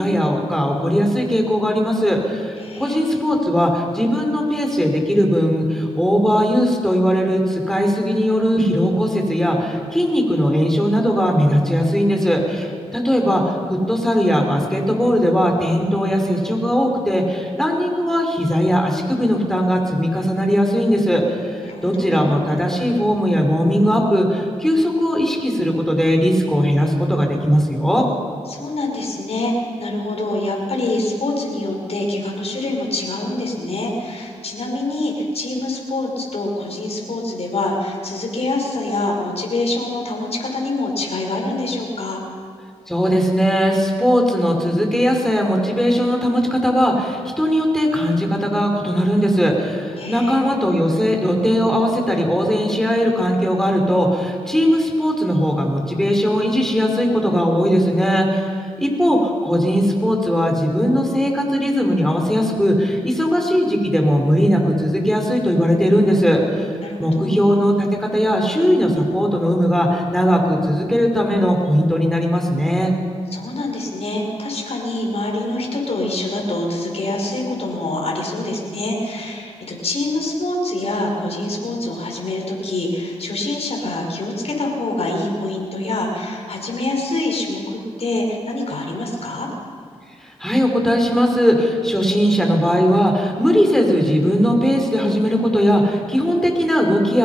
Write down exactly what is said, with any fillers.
やが起こりやすい傾向があります。個人スポーツは自分のペースでできる分、オーバーユースと言われる使いすぎによる疲労骨折や筋肉の炎症などが目立ちやすいんです。例えばフットサルやバスケットボールでは転倒や接触が多くて、ランニングは膝や足首の負担が積み重なりやすいんです。どちらも正しいフォームやウォーミングアップ、休息を意識することでリスクを減らすことができますよ。そうなんですね。なるほど。やっぱりスポーツによって怪我の種類も違うんですね。ちなみにチームスポーツと個人スポーツでは続けやすさやモチベーションの保ち方にも違いがあるんでしょうか？そうですね。スポーツの続けやすさやモチベーションの保ち方は人によって感じ方が異なるんです。仲間と予定予定を合わせたり応援し合える環境があると、チームスポーツの方がモチベーションを維持しやすいことが多いですね。一方、個人スポーツは自分の生活リズムに合わせやすく、忙しい時期でも無理なく続けやすいと言われているんです。目標の立て方や周囲のサポートの有無が長く続けるためのポイントになりますね。そうなんですね。確かに周りの人と一緒だと続けやすいこともありそうですね。えっと、チームスポーツや個人スポーツを始めるとき、初心者が気をつけた方がいいポイントや始めやすい種目って何かありますか？はい、お答えします。初心者の場合は無理せず自分のペースで始めることや基本的な動きや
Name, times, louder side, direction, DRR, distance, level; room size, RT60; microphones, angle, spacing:
voice 1, 0.0-13.4 13.7-28.0 42.9-58.5 58.8-66.7 67.0-72.9 90.2-97.2, equal, 5° left, 1 dB, 5.2 m, -18 dB
voice 2, 2.6-3.2 21.6-22.2 28.5-42.2 50.0-50.4 66.8-67.4 73.3-89.5 92.1-92.2, left 2 dB, 55° left, 0 dB, 5.8 m, -25 dB
23.0 x 19.5 x 5.8 m, 2.1 s
cardioid pair, 60°, 13 cm